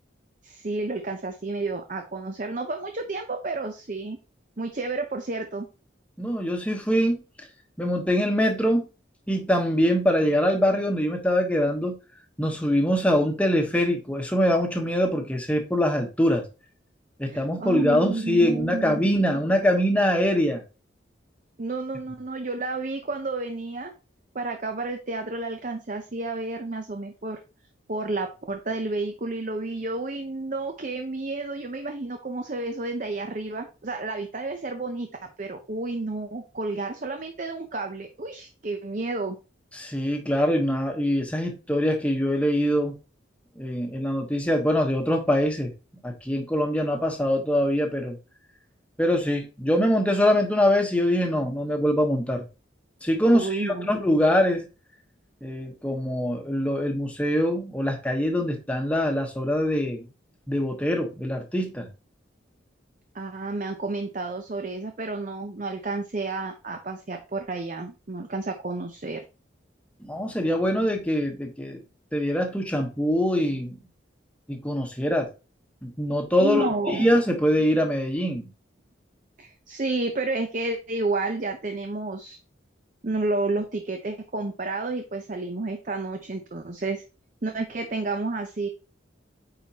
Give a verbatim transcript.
Sí, lo alcancé así medio a conocer. No fue mucho tiempo, pero sí. Muy chévere, por cierto. No, yo sí fui, me monté en el metro y también para llegar al barrio donde yo me estaba quedando, nos subimos a un teleférico. Eso me da mucho miedo porque ese es por las alturas. Estamos colgados, sí, en una Oh. cabina, una cabina aérea. No, no, no, no. Yo la vi cuando venía para acá, para el teatro, la alcancé así a ver, me asomé por, por la puerta del vehículo y lo vi yo. Uy, no, qué miedo. Yo me imagino cómo se ve eso desde ahí arriba. O sea, la vista debe ser bonita, pero uy, no, colgar solamente de un cable. Uy, qué miedo. Sí, claro, y, nada- y esas historias que yo he leído eh, en las noticias, bueno, de otros países. Aquí en Colombia no ha pasado todavía, pero, pero sí, yo me monté solamente una vez y yo dije, no, no me vuelvo a montar. Sí conocí Uy, otros no. lugares eh, como lo- el museo o las calles donde están la- las obras de, de Botero, el artista. Ah, me han comentado sobre esa, pero no, no alcancé a, a pasear por allá, no alcancé a conocer. No, sería bueno de que, de que te dieras tu champú y, y conocieras. No todos los No. días se puede ir a Medellín. Sí, pero es que igual ya tenemos no- lo- los tiquetes comprados y pues salimos esta noche, entonces no es que tengamos así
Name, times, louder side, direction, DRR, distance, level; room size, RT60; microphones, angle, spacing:
voice 1, 0.4-4.2 4.6-5.7 17.2-19.1 21.6-23.9 24.3-27.4 27.9-35.1 35.4-39.4 53.3-53.9 63.1-69.2 76.4-77.1 79.4-82.4 83.0-87.0 87.4-88.7, right 3 dB, 45° right, 5 dB, 0.7 m, -31 dB
voice 2, 6.2-7.2 7.8-8.8 9.3-12.0 12.4-16.4 17.2-20.6 39.7-42.9 43.6-45.7 46.0-48.1 49.0-52.4 53.0-54.6 55.4-60.0 60.5-61.9 70.0-71.8 72.1-73.7 74.5-75.3 75.8-78.5, equal, 5° left, 2 dB, 1.1 m, -23 dB
8.8 x 4.5 x 2.9 m, 0.31 s
head